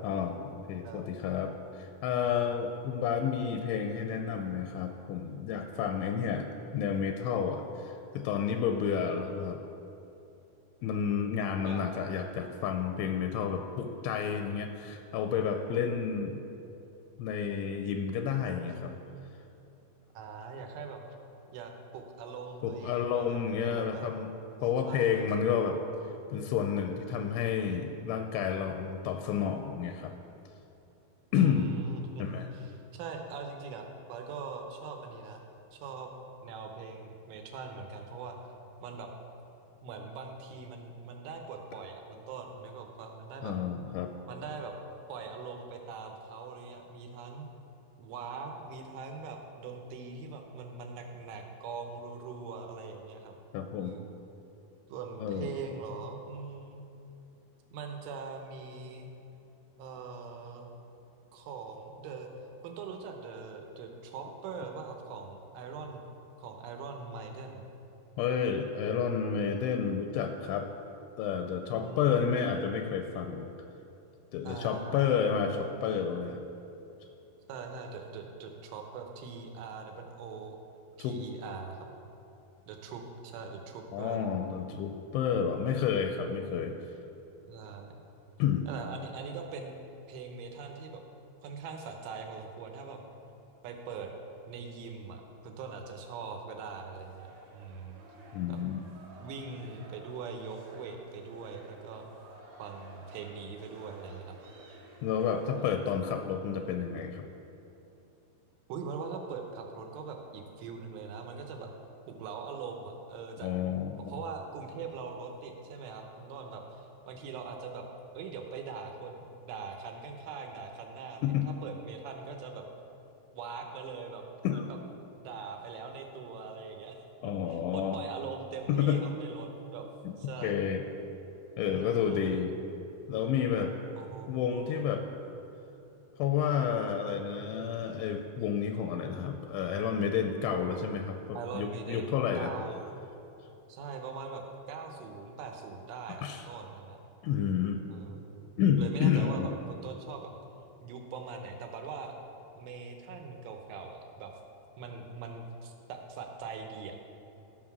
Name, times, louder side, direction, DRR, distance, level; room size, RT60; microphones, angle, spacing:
voice 1, 0.0-6.5 6.7-9.6 10.8-16.4 17.2-18.9 22.6-24.3 24.6-25.8 26.3-30.1 31.3-31.7 32.2-32.5 43.4-44.1 53.5-54.0 55.2-55.6 68.2-70.7 71.2-73.5 74.3-76.5 81.0-81.2 83.9-86.8 88.4-88.7 98.3-98.8 105.0-107.3 113.4-114.0 121.2-121.5 124.4-124.7 127.2-128.0 128.7-129.1 130.0-130.8 131.6-132.6 133.1-133.7 134.3-135.0 136.2-142.5 146.2-146.4 147.2-147.9 148.6-149.5, left 7 dB, 85° left, 5 dB, 2.8 m, -30 dB
voice 2, 20.1-21.0 21.5-24.1 24.6-25.5 31.4-35.4 35.7-36.1 36.4-38.4 38.8-39.1 39.8-43.5 44.3-44.7 45.1-47.5 48.0-53.4 53.8-54.1 54.9-56.8 57.7-59.1 59.8-60.7 61.3-66.1 66.4-67.7 71.8-72.5 74.4-75.2 77.5-80.6 81.0-81.9 82.7-84.3 87.5-87.9 88.7-89.7 90.1-91.0 91.4-93.0 93.6-94.1 94.5-97.3 97.5-98.0 98.5-98.6 99.2-102.0 102.6-104.4 108.7-111.7 112.1-113.5 114.1-117.9 118.1-122.6 123.3-124.2 124.5-124.7 125.2-127.0 127.2-129.9 130.2-130.6 131.7-132.4 134.0-134.9 141.3-143.0 143.7-147.0 147.9-148.5 148.8-150.3 150.8-152.1 152.6-154.3 154.8-157.0, right 4 dB, 90° right, 3 dB, 3.4 m, -42 dB
sound 1, 97.0-105.6, right 2 dB, 65° right, 2.9 m, -54 dB
13.5 x 5.8 x 6.1 m, 2.9 s
omnidirectional pair, 5.5 m